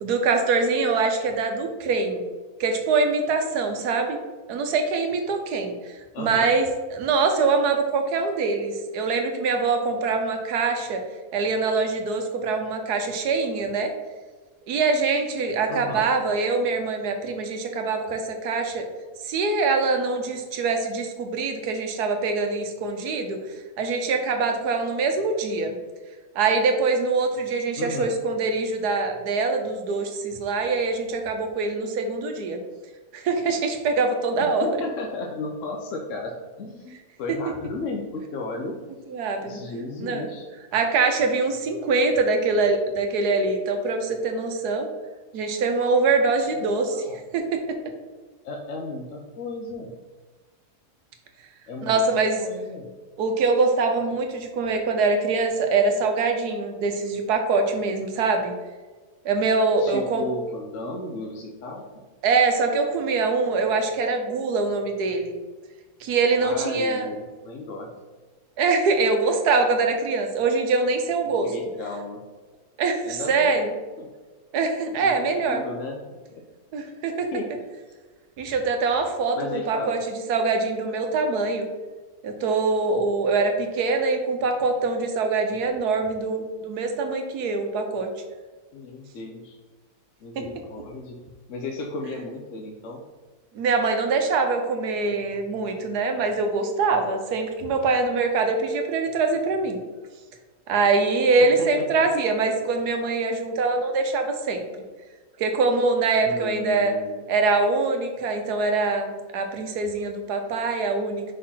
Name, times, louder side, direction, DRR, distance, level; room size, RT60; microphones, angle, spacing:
voice 1, 0.0-2.2 2.6-4.2 4.5-11.0 11.3-13.9 14.7-18.9 19.2-23.4 23.8-25.8 26.3-32.6 33.1-34.7 39.1-39.6 40.0-40.2 40.7-44.9 45.3-47.0 47.3-47.8 51.8-52.4 53.2-58.5 59.2-60.2 62.2-65.3 66.0-67.1 68.6-71.5 72.8-73.7 74.5-75.6 76.7-77.3 78.4-80.0 80.3-81.7 82.2-88.1 90.4-90.5 93.5-99.8 100.7-104.6 105.4-106.9 107.3-111.2, right 4 dB, 80° right, 5 dB, 1.3 m, -24 dB
voice 2, 6.1-6.5 15.7-16.1 27.8-28.2 34.4-38.7 39.4-40.5 46.5-47.2 48.4-49.9 51.7-52.9 59.8-62.0 66.4-67.9 71.2-72.2 73.0-73.6 74.0-74.1 74.9-76.4 77.3-77.5 77.9-78.0 79.3-79.9 88.7-89.6 90.2-91.2 91.5-93.0 101.4-101.9 106.2-107.2, left 2 dB, 60° left, 2 dB, 0.9 m, -35 dB
5.1 x 4.3 x 5.5 m, 1.3 s
omnidirectional pair, 1.7 m